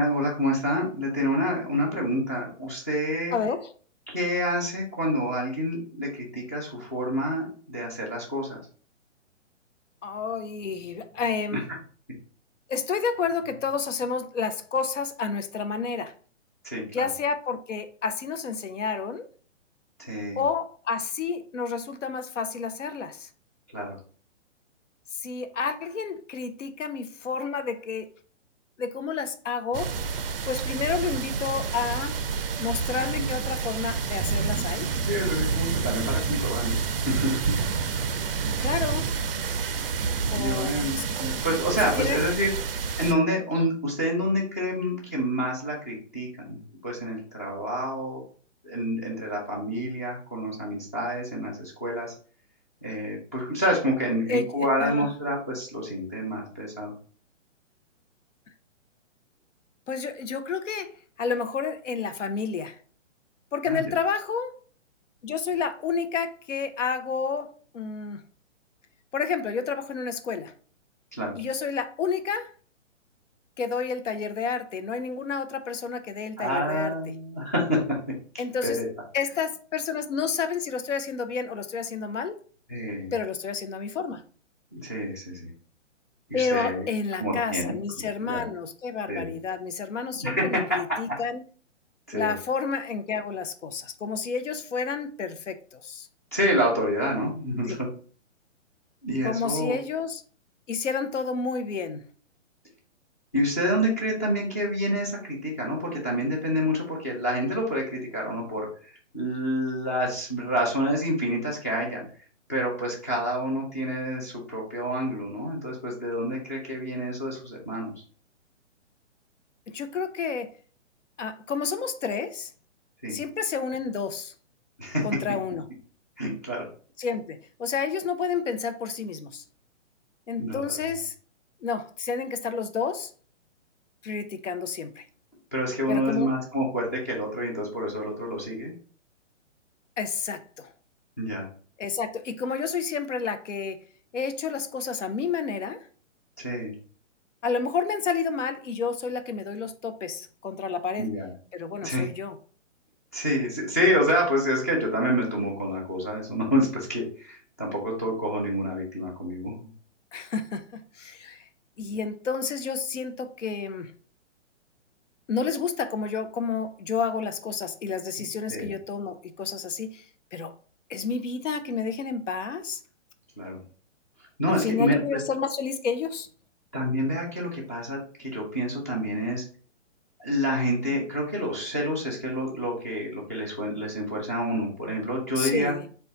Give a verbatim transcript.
Hola, ¿cómo está? Le tengo una, una pregunta. ¿Usted A ver. qué hace cuando alguien le critica su forma de hacer las cosas? Ay, em, estoy de acuerdo que todos hacemos las cosas a nuestra manera, Sí, ya claro. sea porque así nos enseñaron Sí, o así nos resulta más fácil hacerlas. claro. Si alguien critica mi forma de que de cómo las hago, pues primero lo invito a mostrarle qué otra forma de hacerlas hay. Sí, es es como que también para comprobarlo. Claro, Yo, o em, si pues, o si sea, usted tiene es decir, ¿en dónde, on- usted en dónde creen que más la critican? Pues en el trabajo, en- entre la familia, con las amistades, en las escuelas. Eh, pues, sabes, como que en, en ella Cuba la ah, atmósfera, pues lo siente más pesado. pues yo yo creo que a lo mejor en en la familia, porque en Ah, el ya. trabajo yo soy la única que hago, mm, por ejemplo, yo trabajo en una escuela y Claro. yo soy la única que doy el taller de arte, no hay ninguna otra persona que dé el taller de Ah, arte. qué Entonces, pereza. estas personas no saben si lo estoy haciendo bien o lo estoy haciendo mal, pero lo Eh, estoy haciendo a mi forma. sí, sí, sí. ¿Y usted Pero en la cómo lo casa, tiene? mis Ya, hermanos, qué sí. barbaridad, mis hermanos siempre me critican la Sí. forma en que hago las cosas, como si ellos fueran perfectos. Sí, la autoridad, ¿no? Sí, Y como si eso, ellos hicieran todo muy bien. ¿y usted de dónde cree también que viene esa crítica, no? Porque también depende mucho, porque la gente lo puede criticar a uno por las razones infinitas que hayan, pero pues cada uno tiene su propio ángulo, ¿no? Entonces, pues, ¿de dónde cree que viene eso de sus hermanos? Yo creo que, ah, como somos tres, Sí. siempre se unen dos contra uno, Claro. siempre. O sea, ellos no pueden pensar por sí mismos. No, Entonces, no, tienen que estar los dos criticando siempre. pero es que Pero uno es como más como fuerte que el otro y entonces por eso el otro lo sigue. exacto, Ya. exacto. Y como yo soy siempre la que he hecho las cosas a mi manera, Sí, a lo mejor me han salido mal y yo soy la que me doy los topes contra la pared, ya. pero bueno, soy Sí, yo. sí, sí, sí, o sea, pues es que yo también me tomo con la cosa, eso no es pues que tampoco to cojo ninguna víctima conmigo. Y entonces yo siento que mm, no les gusta como yo como yo hago las cosas y las decisiones que Sí, yo tomo y cosas así, pero es mi vida, que me dejen en paz. claro. No, Al es que final me yo voy a pues ser más feliz que ellos. también vea que lo que pasa, que yo pienso también es la gente, creo que los celos es que lo lo que lo que les fue les enfuerza a uno. Por ejemplo, yo diría Sí,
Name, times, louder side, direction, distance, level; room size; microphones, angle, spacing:
voice 1, 0.0-3.4 4.1-8.6 11.5-11.6 16.6-17.1 20.0-20.4 23.7-24.0 33.0-33.2 35.1-36.8 37.1-37.4 40.3-48.2 48.6-52.1 52.8-56.9 63.7-63.8 71.1-71.3 76.4-78.0 78.6-78.8 82.7-83.1 84.7-85.5 86.3-86.9 87.2-87.7 88.3-88.5 89.1-89.3 90.2-91.0 92.1-92.3 96.3-97.9 99.0-99.8 103.3-108.7 109.1-112.0 112.5-117.9 123.0-123.2 124.8-125.0 126.2-126.6 130.4-131.0 135.5-138.7 141.2-141.5 146.4-146.7 151.0-151.3 151.8-152.0 153.1-159.6 168.5-168.7 173.4-173.6 174.4-175.2 176.7-179.4 180.2-185.8, equal, 15° left, 0.3 m, -28 dB
voice 2, 3.3-3.7 10.0-11.7 12.7-16.1 16.9-19.3 20.4-23.3 25.2-28.1 28.8-30.0 30.5-32.2 32.6-34.9 38.6-39.1 40.3-41.2 41.8-42.2 54.3-54.5 54.8-55.1 59.9-62.8 63.5-64.6 65.2-68.2 69.1-70.5 71.3-72.5 73.6-76.9 78.4-78.8 79.1-82.3 83.1-84.2 86.3-91.4 92.1-96.1 97.7-97.8 99.2-100.2 100.7-102.1 119.7-120.5 121.2-122.5 123.1-124.3 125.0-125.6 127.0-129.4 130.3-131.1 131.6-133.1 134.0-135.0 135.9-136.3 140.0-140.7 141.8-143.8 144.1-145.9 147.4-151.1 151.5-152.4 160.1-161.4 161.8-163.9 165.3-170.0 170.3-170.5 170.9-172.8 174.5-176.3 185.4-185.9, left 5 dB, 75° left, 0.6 m, -30 dB
sound 1, 29.7-43.1, right 5 dB, 50° right, 0.4 m, -28 dB
4.2 x 2.2 x 3.9 m
figure-of-eight pair, 135°, 37 cm